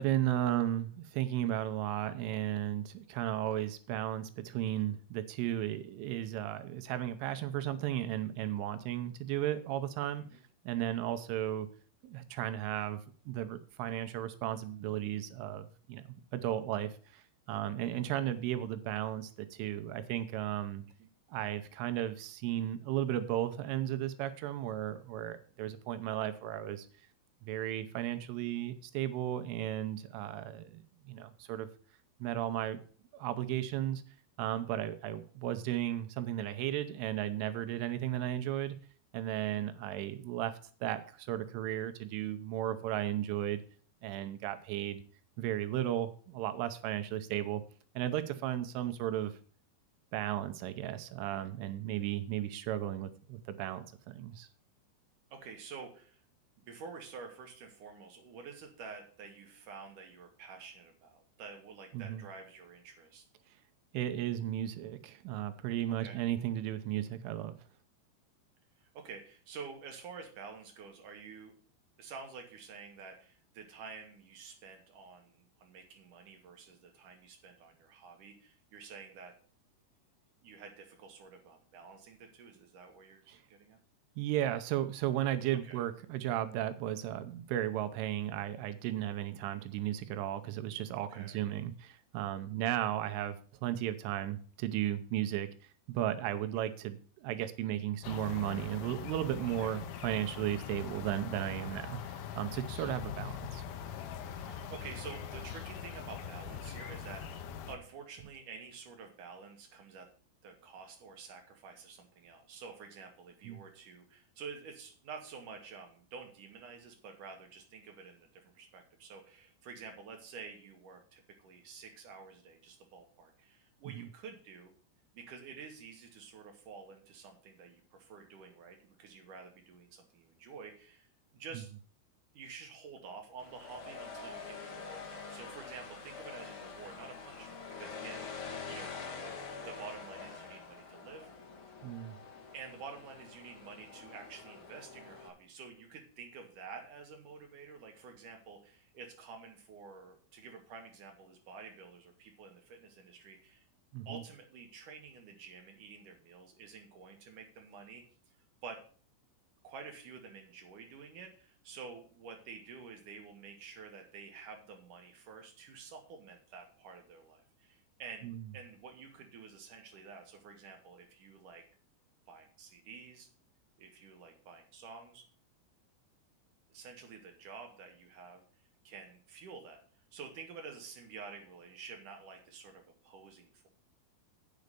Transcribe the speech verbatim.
Been um, thinking about a lot and kind of always balance between the two i- is uh, is having a passion for something and and wanting to do it all the time, and then also trying to have the r- financial responsibilities of you know adult life, um, and, and trying to be able to balance the two. I think um, I've kind of seen a little bit of both ends of the spectrum where where there was a point in my life where I was very financially stable and uh, you know sort of met all my obligations, um, but I, I was doing something that I hated and I never did anything that I enjoyed, and then I left that sort of career to do more of what I enjoyed and got paid very little, a lot less financially stable, and I'd like to find some sort of balance, I guess, um, and maybe maybe struggling with with the balance of things. Okay, so before we start, first and foremost, what is it that that you found that you're passionate about that will like that Mhm. drives your interest? It is music. Uh, pretty much Okay. anything to do with music I love. Okay. So as far as balance goes, are you it sounds like you're saying that the time you spent on on making money versus the time you spent on your hobby, you're saying that you had difficult sort of um, balancing the two. Is, is that what you're getting at? Yeah, so so when I did Okay. work a job that was, uh, very well paying, I I didn't have any time to do music at all because it was just all Okay. consuming. Um, now I have plenty of time to do music, but I would like to, I guess, be making some more money, a little little bit more financially stable than than I am now, um, to sort of have a balance. Okay, so the tricky thing about balance here is that unfortunately any sort of balance comes at the cost or sacrifice of something else. So for example, if you Mm, were to so it- it's not so much um don't demonize this, but rather just think of it in a different perspective. So for example, let's say you work typically six hours a day, just a ballpark. What you mhm, could do, because it is easy to sort of fall into something that you prefer doing, right? Because you'd rather be doing something you enjoy, just mhm, you should hold off on the hobby until you get the reward. So, for example, think of it as a reward, not a punishment, because again, you know, the bottom line is you need money to live, mm, and the bottom line is you need money to actually invest in your hobby. So you could think of that as a motivator. Like, for example, it's common for, to give a prime example, is bodybuilders or people in the fitness industry. mhm, Ultimately, training in the gym and eating their meals isn't going to make them money, but quite a few of them enjoy doing it. So what they do is they will make sure that they have the money first to supplement that part of their life. And mm, and what you could do is essentially that. So for example, if you like buying C Ds, if you like buying songs, essentially the job that you have can fuel that. So think of it as a symbiotic relationship, not like this sort of opposing force.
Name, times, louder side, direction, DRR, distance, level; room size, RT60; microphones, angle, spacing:
voice 1, 0.0-10.2 10.7-11.7 12.0-20.8 21.3-26.9 27.4-31.7 32.2-32.8 33.1-34.0 34.4-38.8 39.1-43.6 44.0-45.0 45.4-47.6 48.0-49.3 50.1-53.8 54.1-54.5 61.9-62.2 63.9-67.6 84.2-95.5 95.9-103.6 113.5-113.6 124.0-124.1 141.8-142.2 153.9-154.2 168.2-168.5, right 12 dB, 85° right, 9 dB, 3.3 m, -35 dB
voice 2, 55.3-56.2 56.6-63.2 65.9-66.2 68.8-71.5 72.0-79.3 80.4-83.8 85.6-85.8 89.6-89.7 91.0-91.5 99.6-99.8 104.4-110.1 110.4-124.7 125.1-131.1 131.3-131.7 132.3-139.0 139.6-141.3 142.5-153.7 154.1-158.0 158.6-158.8 159.6-171.6 172.3-173.3 173.8-175.2 176.7-178.4 178.8-179.8 180.1-183.7, right 5 dB, 60° right, 3 dB, 2.3 m, -50 dB
sound 1, 98.0-107.8, left 8 dB, 85° left, 2.1 m, -42 dB
sound 2, 133.4-145.3, left 4 dB, 60° left, 1.4 m, -46 dB
9.4 x 6.4 x 6.7 m, 0.43 s
omnidirectional pair, 5.6 m